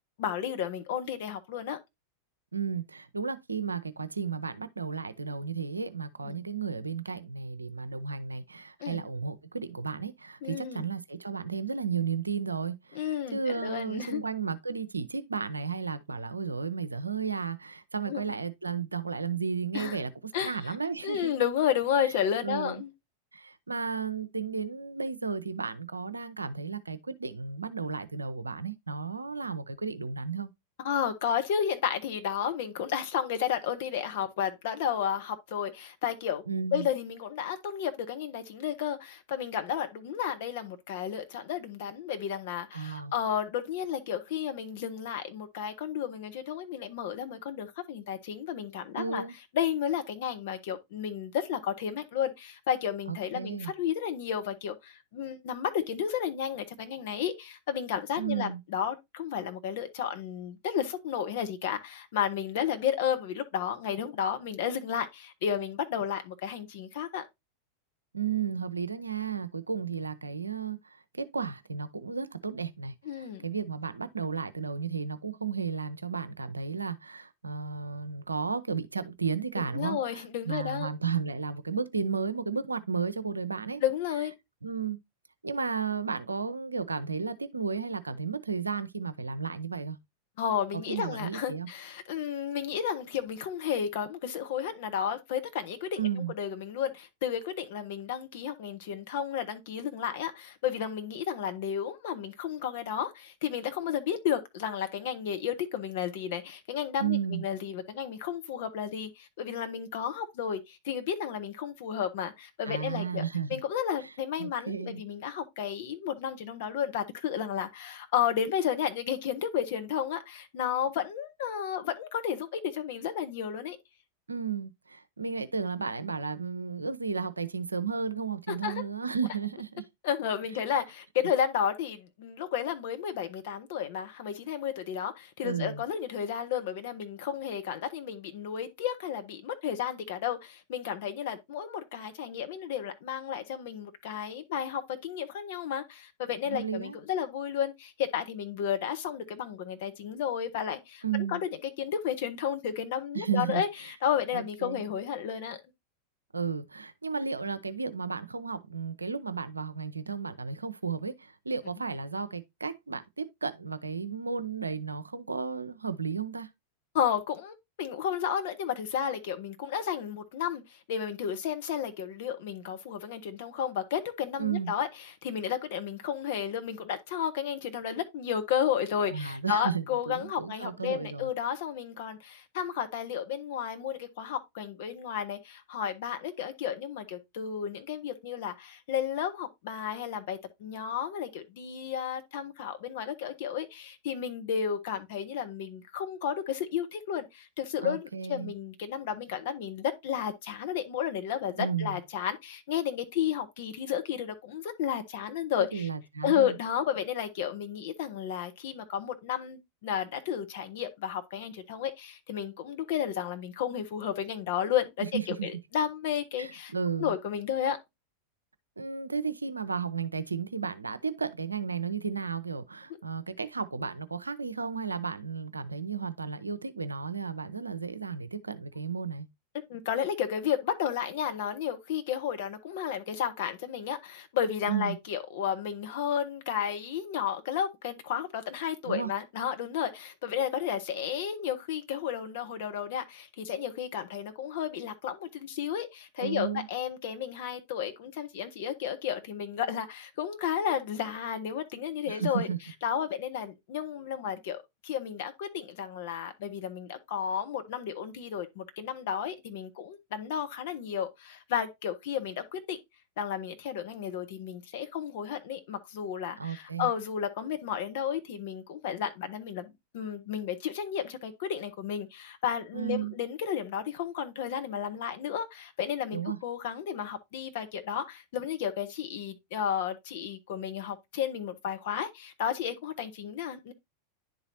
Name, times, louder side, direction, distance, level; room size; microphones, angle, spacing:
voice 1, 0.2-1.8 6.2-6.4 8.8-9.1 10.4-10.8 12.9-14.2 18.1-18.2 19.7-20.0 20.3-20.7 21.0-22.9 30.8-36.4 36.7-49.2 49.5-67.3 73.0-73.5 79.6-80.9 83.8-84.3 90.4-96.0 96.3-113.2 113.5-123.8 128.6-128.8 130.0-151.0 151.3-153.7 154.0-155.6 166.9-174.9 175.2-205.9 206.2-216.7 217.0-217.8 229.7-252.5 252.8-262.8 263.2-283.7, left 9 dB, 55° left, 0.9 m, -32 dB
voice 2, 2.5-21.3 22.0-22.1 22.4-22.8 23.3-30.5 36.5-36.9 42.7-43.1 48.9-49.3 53.1-53.7 58.2-58.6 68.1-83.8 84.6-85.0 85.4-90.0 90.9-91.7 96.0-96.3 107.0-107.5 112.6-113.6 114.4-115.0 124.3-129.8 135.4-135.8 146.5-147.0 151.0-151.4 153.1-153.6 154.3-154.8 156.3-166.5 174.4-174.7 179.1-181.3 197.8-198.5 201.6-202.0 205.6-206.6 215.1-215.5 216.4-217.1 218.8-229.3 234.7-235.0 238.8-239.1 246.2-246.7 252.1-252.6 266.4-266.9 272.7-273.1 276.1-276.4, right 6 dB, 80° right, 0.5 m, -33 dB
10.5 x 3.9 x 2.7 m
figure-of-eight pair, 90°, 0 cm